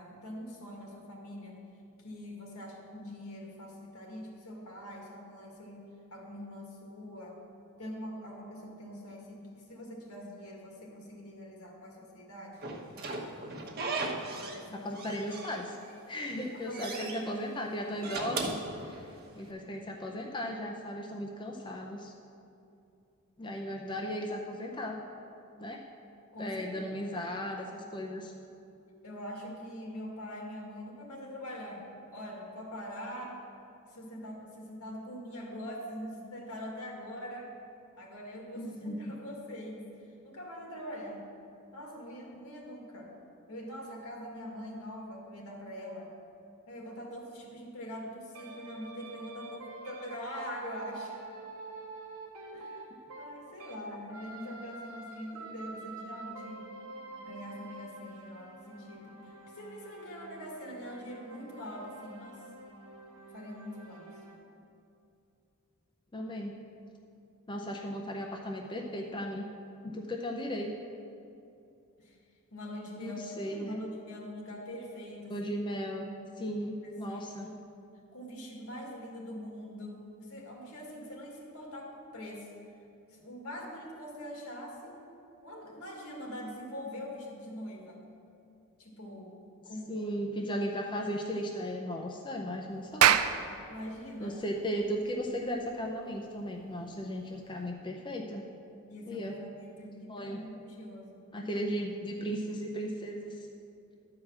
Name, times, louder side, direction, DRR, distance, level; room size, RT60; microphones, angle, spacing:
voice 1, 0.0-1.6 2.0-5.9 6.1-7.4 7.8-12.7 14.4-14.9 16.5-17.5 18.0-18.3 19.2-19.3 26.3-27.0 29.0-31.8 32.1-33.4 33.9-37.5 38.0-39.9 40.2-41.2 41.7-43.1 43.5-46.1 46.7-51.2 52.5-52.9 53.2-56.7 57.2-62.4 63.3-64.1 72.0-72.2 72.5-75.4 76.8-77.6 78.1-82.5 83.1-85.0 85.4-88.0 88.8-89.4 89.7-90.1 93.7-94.6 98.9-101.1, equal, 75° left, -1 dB, 2.0 m, -43 dB
Slam / Squeak, 12.6-14.6 14.9-15.9 16.3-17.2 17.9-19.4, right 3 dB, 45° right, 1.1 m, -37 dB
voice 2, 14.8-15.8 16.1-19.1 19.4-22.1 23.4-25.0 25.6-25.8 26.4-28.3 38.6-39.1 66.1-66.5 67.5-69.5 69.8-70.7 73.0-73.8 75.3-76.0 76.4-77.5 89.9-93.2 94.2-98.4 99.1-99.3 100.1-100.4 101.3-103.5, equal, 20° left, 1 dB, 0.6 m, -36 dB
sound 1, 48.3-53.8 54.1-64.4, right 3 dB, 70° right, 1.3 m, -47 dB
Clapping, 92.8-97.7, right 9 dB, 85° right, 0.4 m, -29 dB
11.5 x 4.8 x 7.3 m, 2.7 s
head